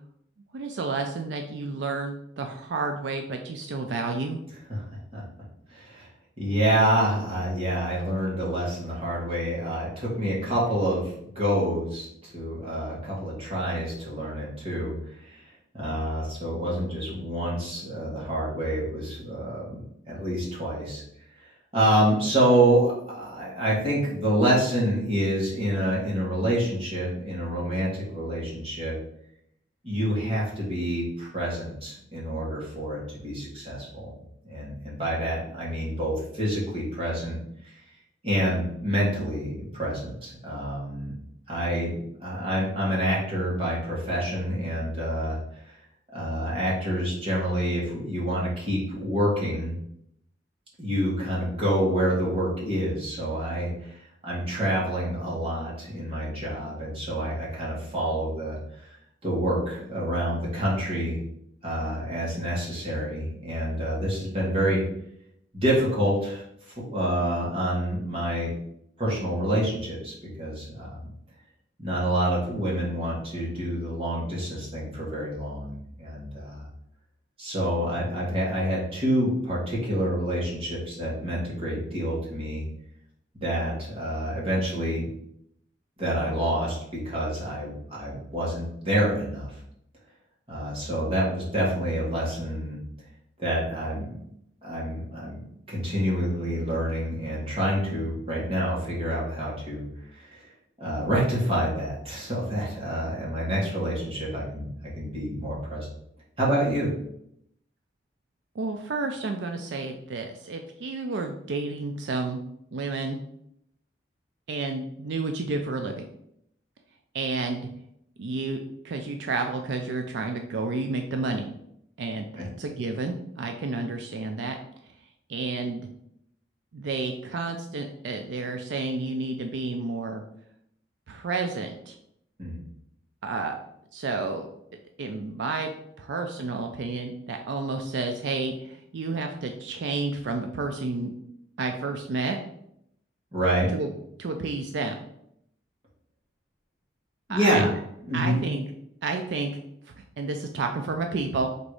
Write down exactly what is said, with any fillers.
What is a lesson that you learned the hard way, but you still value? Yeah, uh, yeah, I learned the lesson the hard way. Uh, it took me a couple of goes to uh, a couple of tries to learn it too. Uh, so it wasn't just once uh, the hard way, it was um, at least twice. Um, so I, I think the lesson is in a in a relationship, in a romantic relationship, you have to be present in order for it to be successful. And and by that I mean both physically present and mentally present. Um, I I- I'm I'm an actor by profession, and uh, uh, actors generally, if you want to keep working, you kind of go where the work is. So I I'm traveling a lot in my job, and so I, I kind of follow the the work around the country uh, as necessary. And uh, this has been very difficult f- uh, on my personal relationships because um, not a lot of women want to do the long distance thing for very long. And uh, so I, I've had I had two particular relationships that meant a great deal to me that uh, eventually that I lost because I I wasn't there enough. Uh, so that was definitely a lesson that I'm I'm I'm continually learning and trying to right now figure out how to uh, rectify that so that uh, in my next relationship I can I can be more present. How about you? Well, first, I'm going to say this. If you were dating some women and knew what you did for a living, and you, because you travel, because you're trying to go where you make the money, and that's a given, I can understand that. And they constant, uh, they're saying you need to be more present. Mm, Uh, so, i- in my personal opinion, that almost says, hey, you have to change from the person I first met right. to to appease them. I Yeah. I hmm think I think, and this is talking for my people.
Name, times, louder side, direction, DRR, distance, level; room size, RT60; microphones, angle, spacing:
voice 1, 0.5-4.4 108.6-112.4 112.7-113.2 114.5-116.0 117.1-117.7 118.2-121.5 122.0-124.6 125.3-125.8 126.7-130.2 131.1-131.9 133.2-133.5 133.9-134.5 135.0-135.7 136.0-141.1 141.6-142.4 143.7-143.9 144.2-144.9 147.3-147.6 148.1-148.6 149.0-149.5 149.8-151.5, right 3 dB, 80° right, 5 dB, 0.4 m, -30 dB
voice 2, 5.7-6.1 6.4-14.9 15.2-15.4 15.7-19.8 20.1-21.0 21.7-29.0 29.8-34.1 34.4-37.4 37.6-37.7 38.2-41.1 41.5-41.9 42.2-45.4 46.1-49.7 50.8-53.9 54.2-58.6 59.2-61.2 61.6-64.8 65.5-66.4 66.8-68.5 69.0-71.1 71.8-76.6 77.4-82.6 83.3-85.1 86.0-89.5 90.5-92.8 93.4-94.1 94.6-95.4 95.7-99.9 100.1-100.3 100.8-104.7 104.9-105.9 106.4-106.9 122.4-122.5 132.4-132.5 143.3-143.7 147.3-147.7 148.0-148.5, equal, 30° right, -6 dB, 1.5 m, -27 dB
4.0 x 2.6 x 4.8 m, 0.73 s
head